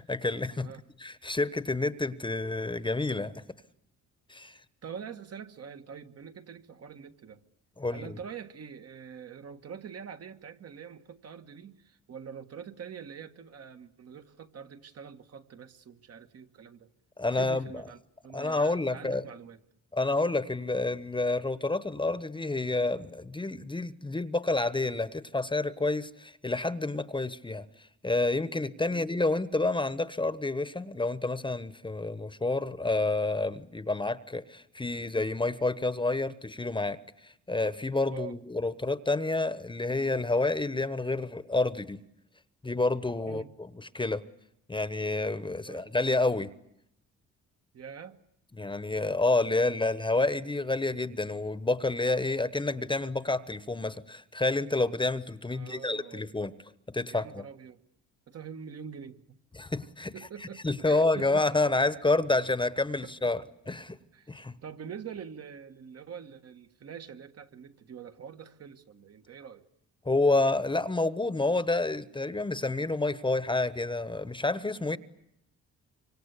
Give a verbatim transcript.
اكلم. بالظبط. شركة النت بت... جميلة. طب انا عايز اسالك سؤال، طيب انك انت ليك في حوار النت ده، قول هل انت لي. رايك ايه، آه، الراوترات اللي هي العاديه بتاعتنا اللي هي من خط ارض دي، ولا الراوترات التانيه اللي هي بتبقى من غير خط ارض بتشتغل بخط بس ومش عارف ايه والكلام ده؟ انا فيدني في المعلومه انا دي، هقول انا لك عندي معلومات. انا هقول لك ال- ال- الراوترات الارض دي هي دي دي دي الباقه العاديه اللي هتدفع سعر كويس الى حد ما كويس فيها. آه، يمكن التانية دي لو انت بقى ما عندكش ارض يا باشا، لو انت مثلا في مشوار آه، يبقى معاك في زي ماي فاي كده صغير تشيله معاك. آه، في برضو اه. راوترات تانية اللي هي الهوائي اللي هي من غير ارض دي. دي برضو امم. مشكلة يعني، آه، غالية قوي. يا. يعني اه اللي هي ال- الهوائي دي غالية جدا، والباقة اللي هي ايه اكنك بتعمل باقة على التليفون مثلا. تخيل انت لو بتعمل تلتمية جيجا على اه. التليفون هتدفع يا كام؟ نهار ابيض، هتاخد مليون جنيه. اللي هو يا جماعة انا عايز كارد عشان اكمل الشهر. طب بالنسبه لل... اللي هو ال- الفلاشه اللي هي بتاعت النت دي، ولا الحوار ده خلص ولا ايه؟ انت ايه رايك؟ هو لا موجود، ما هو ده تقريبا مسمينه ماي فاي حاجة كده، مش عارف اسمه ايه.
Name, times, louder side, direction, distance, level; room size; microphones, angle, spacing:
voice 1, 0.0-0.7 1.0-3.3 4.3-4.6 7.8-8.2 17.2-17.7 18.3-19.2 19.9-27.6 28.0-42.0 42.6-43.4 43.7-44.2 44.7-46.5 48.5-56.5 56.9-57.4 59.5-60.1 60.6-64.0 64.3-64.6 70.0-75.0, left 2 dB, 15° left, 1.2 m, -29 dB
voice 2, 4.8-7.4 7.9-16.9 17.3-19.6 28.9-29.1 38.1-38.4 43.3-43.5 45.7-45.8 47.7-48.2 55.5-56.2 57.1-57.8 58.3-59.4 60.1-62.0 63.0-63.3 63.9-69.7, right 7 dB, 55° right, 1.8 m, -45 dB
26.0 x 24.5 x 8.3 m
cardioid pair, 90°, 30 cm